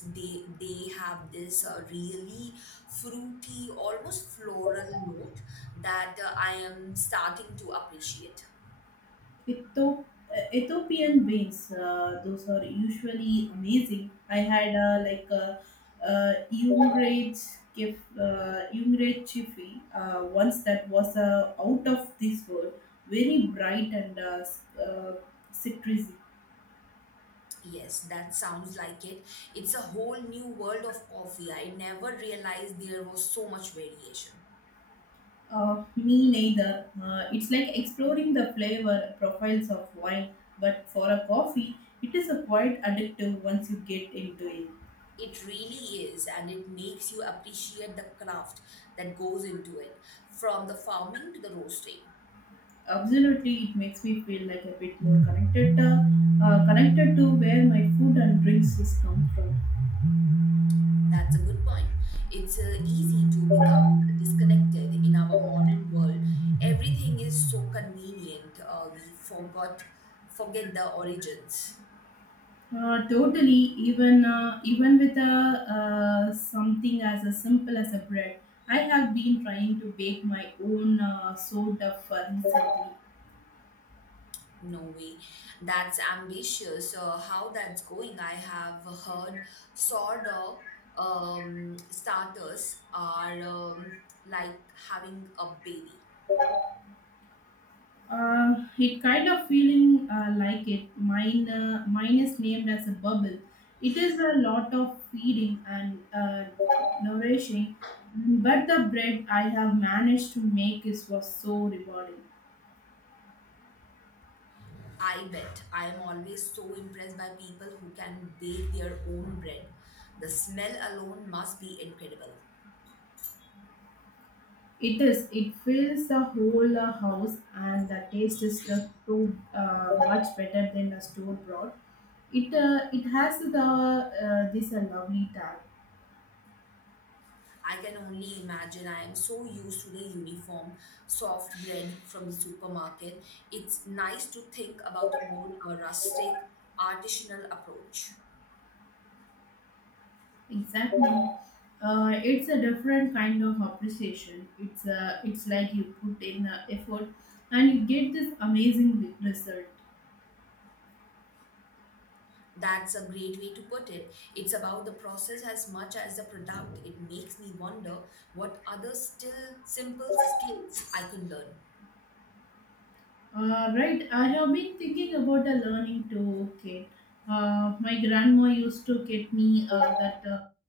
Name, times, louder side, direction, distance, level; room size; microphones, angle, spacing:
voice 1, 0.0-8.5 11.7-11.9 18.2-18.4 27.6-34.4 45.2-52.0 61.1-70.1 70.4-71.8 83.3-83.4 84.3-90.6 90.9-94.0 94.3-96.0 103.9-104.1 107.8-108.0 114.6-122.4 128.3-128.8 137.5-146.4 146.8-148.1 162.6-170.2 170.4-171.6, left 4 dB, 75° left, 1.9 m, -36 dB
voice 2, 9.5-9.9 10.3-15.5 16.0-17.4 17.8-22.7 23.1-24.4 24.8-25.1 25.6-26.0 35.5-40.2 40.6-41.7 42.1-44.6 52.9-56.0 56.4-59.5 63.5-63.9 65.3-65.5 72.7-78.3 78.7-82.9 89.3-89.4 96.3-96.7 98.1-103.4 103.8-107.7 108.1-112.0 124.8-131.7 132.3-135.6 145.0-145.4 146.1-146.4 150.5-151.4 151.8-154.4 154.8-157.0 157.5-159.6 170.1-170.5 173.3-176.8 177.3-180.4, left 1 dB, 45° left, 1.1 m, -26 dB
sound 1, 55.0-67.9, right 3 dB, 55° right, 0.6 m, -23 dB
13.5 x 9.8 x 2.5 m
head